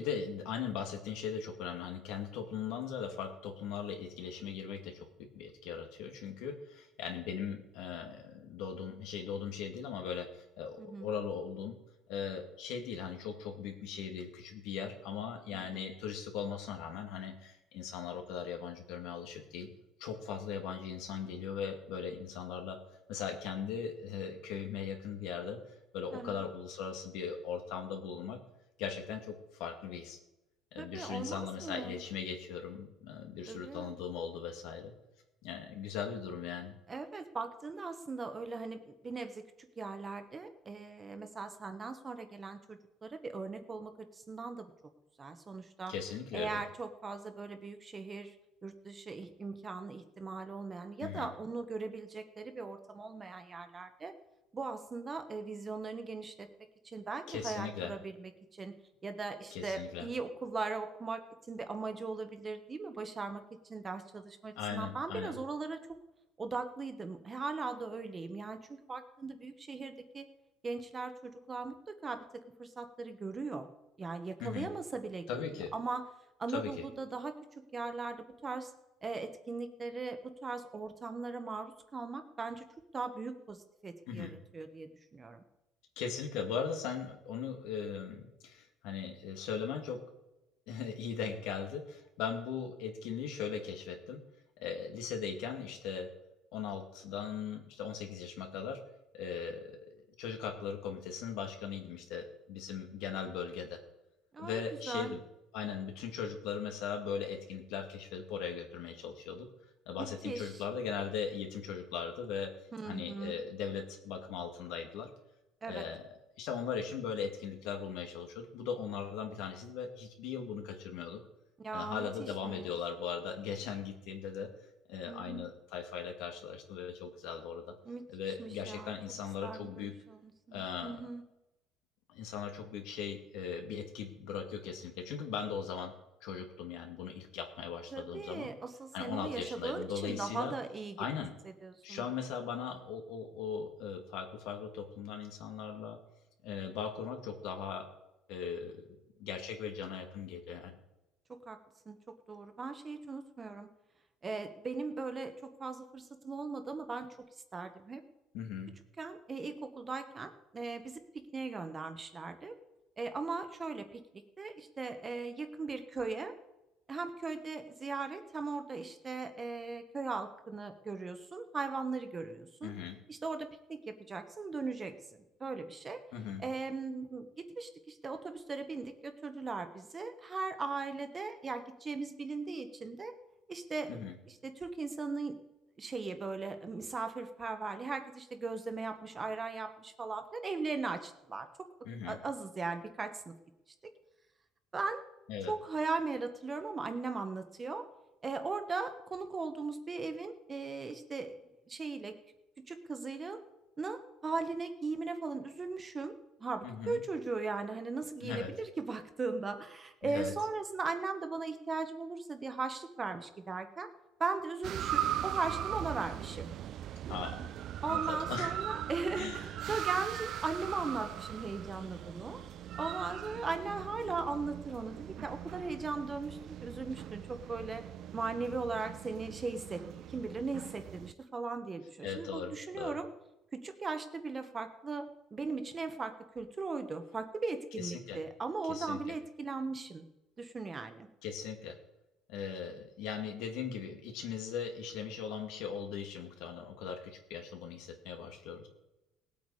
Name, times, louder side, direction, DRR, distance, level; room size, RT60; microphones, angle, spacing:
voice 1, 0.0-11.8 12.1-19.7 20.0-22.8 23.1-25.6 25.9-28.4 28.8-30.2 30.7-34.9 35.4-36.8 45.9-46.6 51.0-51.3 57.3-57.9 59.5-60.1 64.6-65.4 74.4-74.7 75.3-75.7 76.5-76.8 84.1-84.4 86.0-90.0 90.7-94.2 94.6-96.1 96.5-98.8 99.1-103.8 104.4-105.2 105.5-109.5 109.9-112.5 112.8-115.1 115.7-116.0 116.4-121.2 121.7-124.5 124.9-127.7 128.1-130.0 130.5-131.0 132.1-135.9 136.2-138.5 138.9-140.5 141.0-141.3 141.8-146.0 146.4-147.9 148.3-150.8 158.3-158.7 172.6-173.0 176.1-176.4 183.9-184.1 191.8-192.2 195.3-195.5 206.6-207.0 208.2-208.5 210.0-210.3 217.0-217.5 217.9-218.6 219.2-219.4 232.0-233.0 237.8-238.2 238.7-239.1 241.2-241.8 242.3-248.7, left 7 dB, 80° left, 5 dB, 2.2 m, -39 dB
voice 2, 10.8-11.1 15.5-15.9 26.1-26.4 30.8-32.0 33.5-34.0 36.9-39.4 39.8-44.7 45.2-45.9 46.3-48.3 48.6-54.1 54.5-56.5 56.8-58.7 59.0-65.8 66.4-70.2 70.6-73.7 74.0-76.0 76.4-77.3 77.7-78.7 79.0-82.6 82.9-85.4 104.3-105.1 110.0-110.6 112.7-113.4 115.6-115.8 121.6-122.7 125.1-125.4 127.8-128.0 128.4-128.9 129.4-131.2 137.9-141.1 141.6-142.1 151.5-151.6 151.9-152.0 152.3-153.7 154.2-157.1 157.5-158.0 159.0-162.5 163.0-164.0 164.4-166.3 166.9-172.7 173.1-175.0 175.4-176.0 176.4-183.1 183.5-185.4 185.8-191.5 192.0-193.3 194.7-195.0 195.5-197.9 198.2-201.3 201.7-202.1 202.7-203.4 203.8-206.1 206.4-213.9 214.2-216.5 217.8-222.4 222.8-227.8 228.1-233.1 233.5-235.1 235.3-240.0 240.4-241.1, right 4 dB, 20° right, 8 dB, 1.2 m, -39 dB
sound 1, 214.6-231.1, right 11 dB, 50° right, 0.4 m, -39 dB
19.0 x 8.4 x 4.9 m, 0.94 s
cardioid pair, 155°, 0 cm